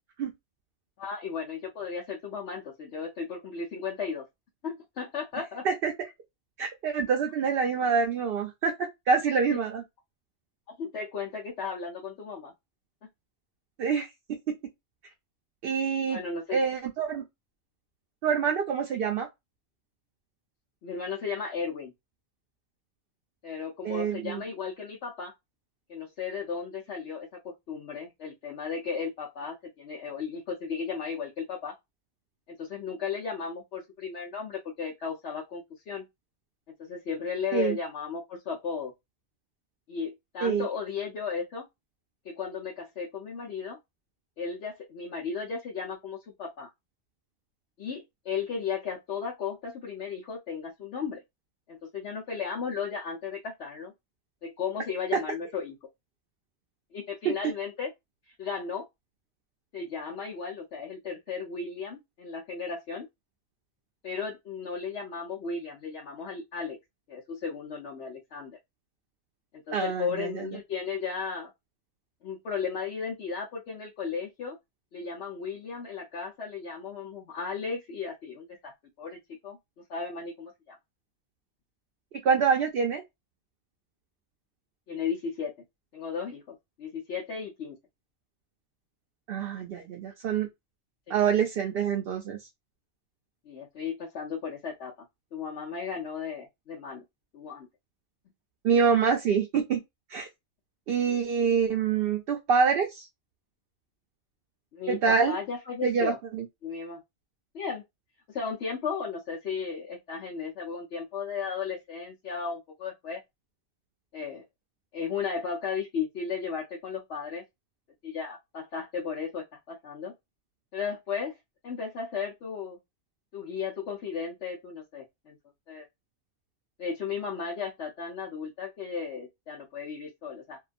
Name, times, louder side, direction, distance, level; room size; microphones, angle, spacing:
voice 1, 1.0-4.2 4.6-5.6 10.7-12.5 16.1-16.6 20.8-21.9 23.4-25.3 25.9-31.8 32.5-36.1 36.8-38.9 39.9-41.7 42.2-43.8 44.4-46.7 47.8-51.2 51.7-53.9 54.4-55.8 56.9-57.9 58.4-58.8 59.7-63.1 64.0-66.8 67.1-68.6 69.5-71.5 72.2-74.6 74.9-79.6 79.9-80.8 84.9-85.5 85.9-87.8 93.4-94.9 95.3-97.0 97.3-97.7 104.7-106.2 106.6-107.0 107.5-107.8 108.3-113.2 114.1-114.4 114.9-117.4 118.0-120.1 120.7-121.4 121.6-122.8 123.3-125.4 125.7-125.9 126.8-130.6, left 6 dB, 75° left, 1.0 m, -35 dB
voice 2, 6.6-9.8 13.8-14.1 15.6-16.2 16.5-17.2 18.2-19.3 23.8-24.4 37.5-37.8 40.4-40.7 55.1-55.2 57.2-57.3 69.7-70.4 82.2-83.0 89.3-90.5 91.1-92.4 98.6-99.8 100.1-100.3 100.9-103.1 104.9-105.4 105.8-106.4, right 6 dB, 65° right, 0.7 m, -26 dB
2.7 x 2.3 x 2.4 m
omnidirectional pair, 1.2 m